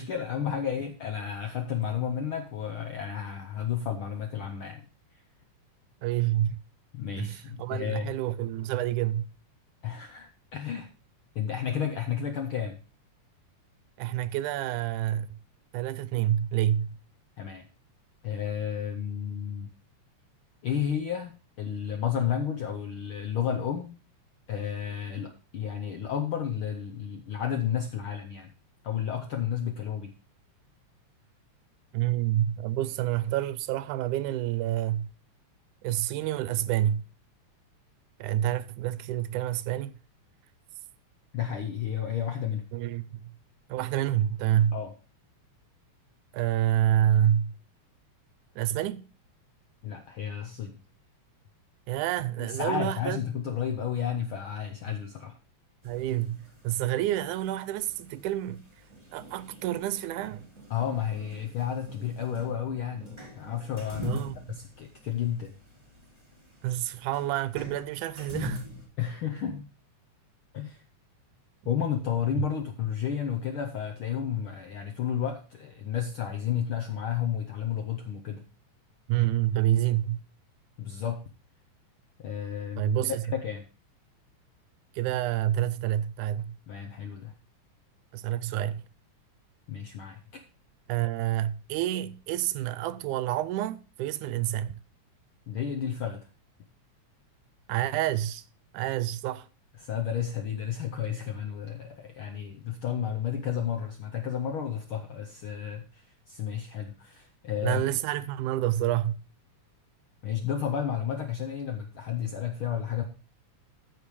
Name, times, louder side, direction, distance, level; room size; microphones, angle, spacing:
voice 1, 0.0-4.8 6.9-8.1 9.8-10.9 11.3-12.8 17.4-17.6 18.2-19.7 20.6-24.0 24.5-28.5 28.8-30.1 41.3-42.7 44.7-44.9 49.8-50.8 52.4-55.4 60.7-65.5 69.0-69.7 70.5-70.8 71.6-78.4 80.8-81.2 82.2-83.6 86.7-87.3 89.7-90.4 95.5-96.3 99.8-107.8 110.2-113.0, left 9 dB, 75° left, 1.2 m, -32 dB
voice 2, 6.0-6.6 7.2-9.3 14.0-15.3 15.7-17.0 31.9-35.1 35.8-37.0 38.2-39.9 42.7-43.3 43.7-44.8 46.3-47.5 48.6-49.1 51.9-53.2 55.8-58.6 59.1-60.4 64.0-64.4 66.6-68.6 72.4-72.5 79.1-80.2 82.8-83.2 84.9-86.5 88.1-88.8 90.9-94.8 97.7-98.4 98.7-99.5 107.6-109.2, right 12 dB, 85° right, 2.1 m, -28 dB
sound 1, 55.8-68.9, equal, 10° right, 2.9 m, -44 dB
sound 2, 58.9-64.4, right 3 dB, 40° right, 1.4 m, -52 dB
14.0 x 5.2 x 4.8 m
omnidirectional pair, 3.5 m